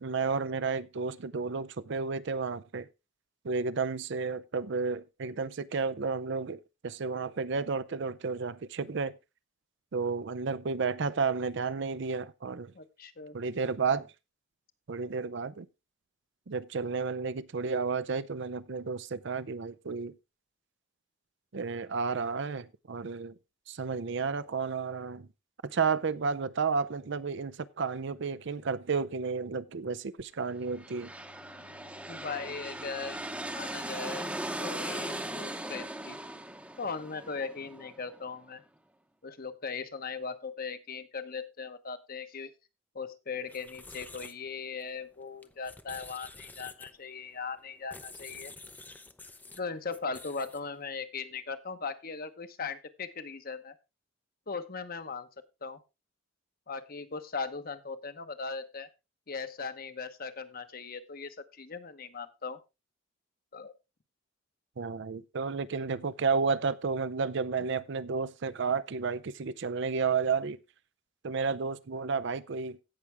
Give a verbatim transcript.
मैं और मेरा एक दोस्त दो लोग छुपे हुए थे वहां पे। तो एकदम से मतलब एकदम से क्या मतलब हम लोग जैसे वहां पे गए दौड़ते दौड़ते और जाके छिप गए। तो अंदर कोई बैठा था, हमने ध्यान नहीं दिया। और अच्छा। थोड़ी देर बाद थोड़ी देर बाद जब चलने वलने की थोड़ी आवाज़ आई तो मैंने अपने दोस्त से कहा कि भाई कोई ए, आ रहा है, और समझ नहीं आ रहा कौन आ रहा है। अच्छा आप एक बात बताओ, आप मतलब इन सब कहानियों पे यकीन करते हो कि नहीं, मतलब कि वैसी कुछ कहानी होती है? भाई अगर तो उनमें तो यकीन नहीं करता हूँ मैं। कुछ लोग तो यही सुनाई बातों पे यकीन कर लेते हैं, बताते हैं कि उस पेड़ के नीचे कोई ये है वो जाता है, वहाँ नहीं जाना चाहिए, यहाँ नहीं जाना चाहिए। तो इन सब फालतू बातों में मैं यकीन नहीं करता हूँ। बाकी अगर कोई साइंटिफिक रीजन है तो उसमें मैं मान सकता हूँ। बाकी कुछ साधु संत होते हैं ना, बता देते हैं कि ऐसा नहीं वैसा करना चाहिए, तो ये सब चीजें मैं नहीं मानता हूँ। हाँ भाई, तो लेकिन देखो क्या हुआ था। तो मतलब जब मैंने अपने दोस्त से कहा कि भाई किसी के चलने की आवाज़ आ रही, तो मेरा दोस्त बोला भाई कोई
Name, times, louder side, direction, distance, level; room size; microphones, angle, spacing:
voice 1, 0.0-2.9 3.4-9.1 9.9-12.7 13.3-14.1 14.9-15.7 16.5-20.1 21.5-23.4 23.7-25.3 25.6-31.1 64.8-70.6 71.2-72.8, right 5 dB, 60° right, 0.5 m, -32 dB
voice 2, 12.7-13.4 32.1-33.2 33.5-36.2 36.8-38.6 39.2-42.5 42.9-48.5 49.5-53.7 54.5-55.3 55.6-55.8 56.7-58.9 59.3-62.6 63.5-63.8, left 5 dB, 45° left, 1.0 m, -39 dB
Bowed string instrument, 30.4-35.4, left 4 dB, 80° left, 1.0 m, -60 dB
sound 1, 30.7-38.4, right 1 dB, 5° right, 0.9 m, -39 dB
sound 2, 43.4-50.8, left 3 dB, 10° left, 0.5 m, -50 dB
16.5 x 6.1 x 3.4 m
head